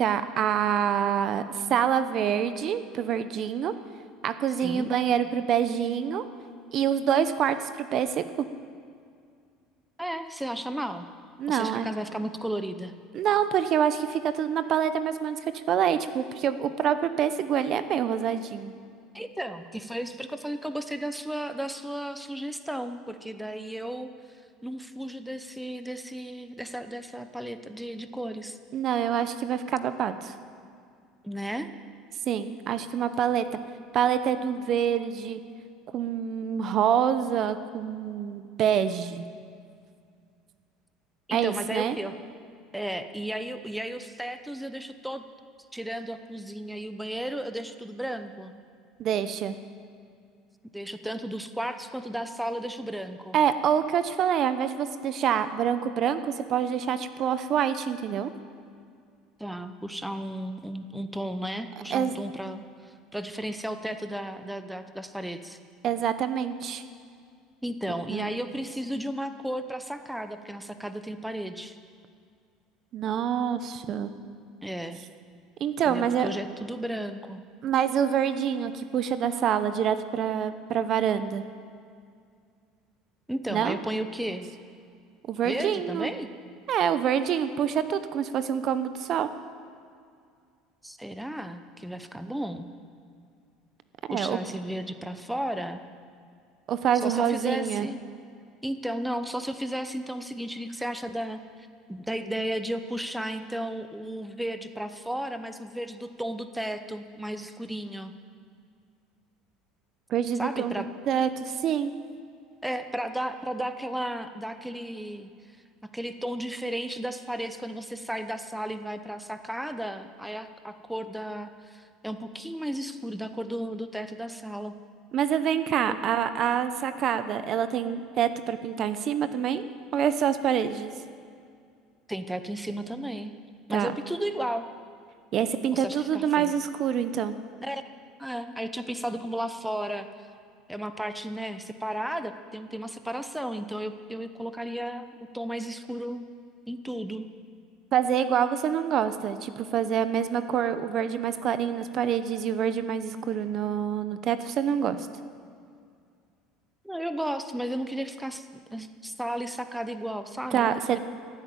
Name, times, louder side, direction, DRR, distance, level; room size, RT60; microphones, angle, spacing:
voice 1, 0.0-3.7 4.2-6.2 6.7-8.4 11.4-11.9 13.1-18.7 28.7-30.3 32.3-33.5 33.9-35.4 35.9-39.2 41.3-42.0 49.0-49.5 53.3-58.3 61.9-62.2 65.8-66.8 68.1-68.3 72.9-74.1 75.6-76.3 77.6-81.4 83.5-83.8 85.3-86.1 86.7-89.3 94.1-94.4 96.7-97.9 110.1-110.7 111.1-111.9 125.1-129.7 129.9-130.9 133.7-133.9 135.3-137.3 147.9-155.1 160.5-161.0, right 8 dB, 50° right, 12 dB, 0.8 m, -26 dB
voice 2, 4.6-4.9 10.0-11.1 11.5-12.9 19.1-24.1 24.6-28.6 31.2-31.7 41.3-42.1 42.7-45.2 45.7-48.5 50.7-53.4 59.4-65.6 67.6-71.8 74.6-75.0 75.8-77.4 83.3-84.5 85.4-86.3 90.8-92.7 94.1-95.8 97.0-98.0 98.6-108.1 110.4-110.9 112.6-115.3 115.8-124.7 125.9-126.0 132.1-133.3 133.7-134.6 135.7-136.5 137.6-137.8 138.2-140.1 140.7-146.2 146.7-147.3 156.8-161.0, right 1 dB, 5° right, 9 dB, 0.8 m, -34 dB
15.0 x 8.2 x 9.2 m, 2.2 s
supercardioid pair, 105°, 0 cm